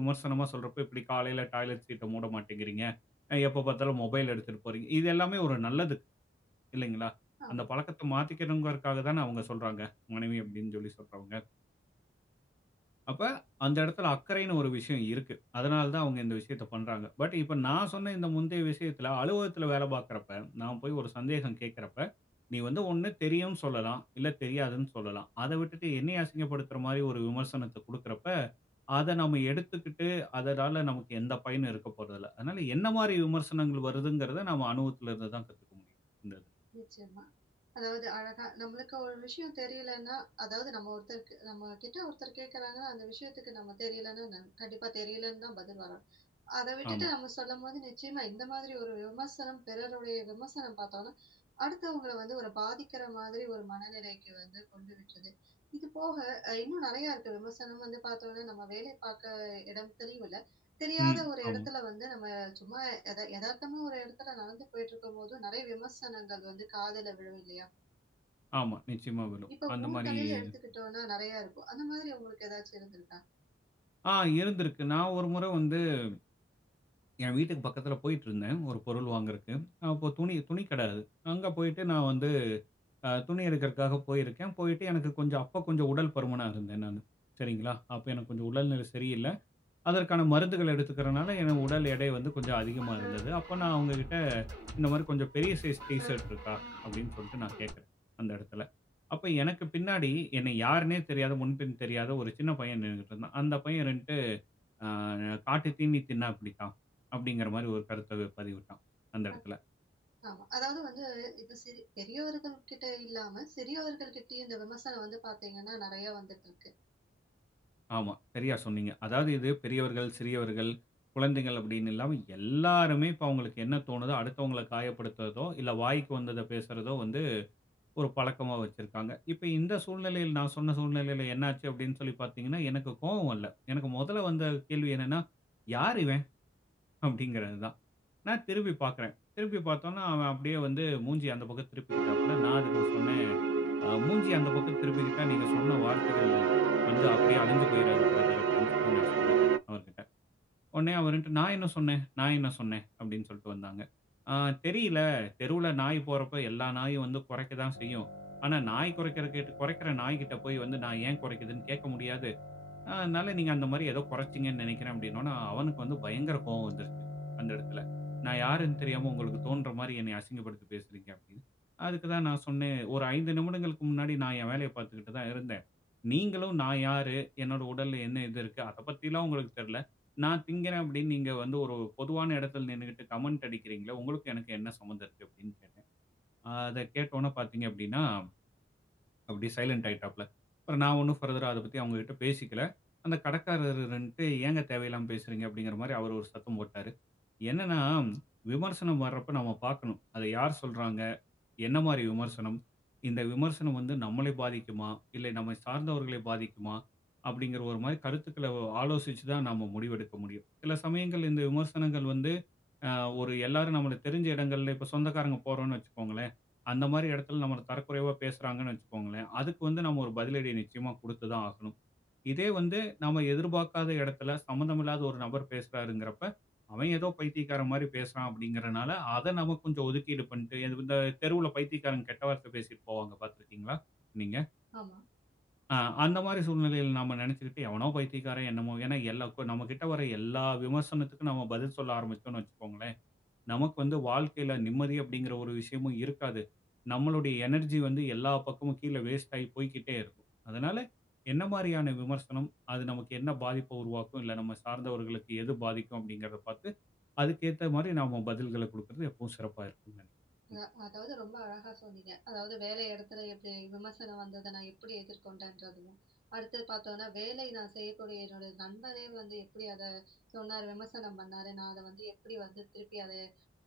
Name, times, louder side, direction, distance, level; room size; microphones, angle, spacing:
voice 1, 0.0-3.0 3.3-6.0 6.7-7.1 7.5-11.4 13.1-22.1 22.5-28.5 28.9-35.5 35.7-35.8 36.2-36.4 46.8-47.1 61.0-61.7 68.5-70.5 74.0-76.2 77.2-82.6 83.0-87.0 87.4-89.4 89.8-94.5 94.8-97.7 98.2-98.7 99.1-104.4 104.8-106.7 107.1-108.6 109.1-109.6 117.9-120.8 121.2-127.5 128.0-135.3 135.7-136.3 137.0-137.7 138.2-143.4 143.8-146.5 146.9-149.3 149.7-149.8 150.7-153.9 154.3-158.1 158.4-162.4 162.9-166.9 167.4-167.8 168.2-171.4 171.8-175.6 176.0-179.8 180.2-185.1 185.4-185.5 186.4-188.3 189.3-190.3 190.7-192.7 193.0-196.9 197.4-201.2 201.6-202.6 203.0-206.8 207.2-212.4 212.8-216.3 216.7-221.7 222.2-226.3 226.7-233.8 234.1-234.5 235.7-242.9 243.5-246.5 246.9-250.1 250.5-250.9 251.3-256.7 257.2-260.1, left 1 dB, 15° left, 0.4 m, -33 dB
voice 2, 36.7-37.3 37.7-55.3 55.7-60.4 60.8-67.7 69.5-73.2 109.3-109.4 110.2-116.7 234.3-234.4 234.7-235.0 260.5-266.0 266.3-273.3, right 3 dB, 55° right, 1.5 m, -42 dB
sound 1, 91.0-97.7, right 1 dB, 20° right, 1.8 m, -44 dB
sound 2, 141.9-149.6, right 5 dB, 90° right, 0.4 m, -28 dB
sound 3, 157.7-169.6, left 2 dB, 85° left, 0.6 m, -42 dB
4.7 x 2.1 x 2.3 m
head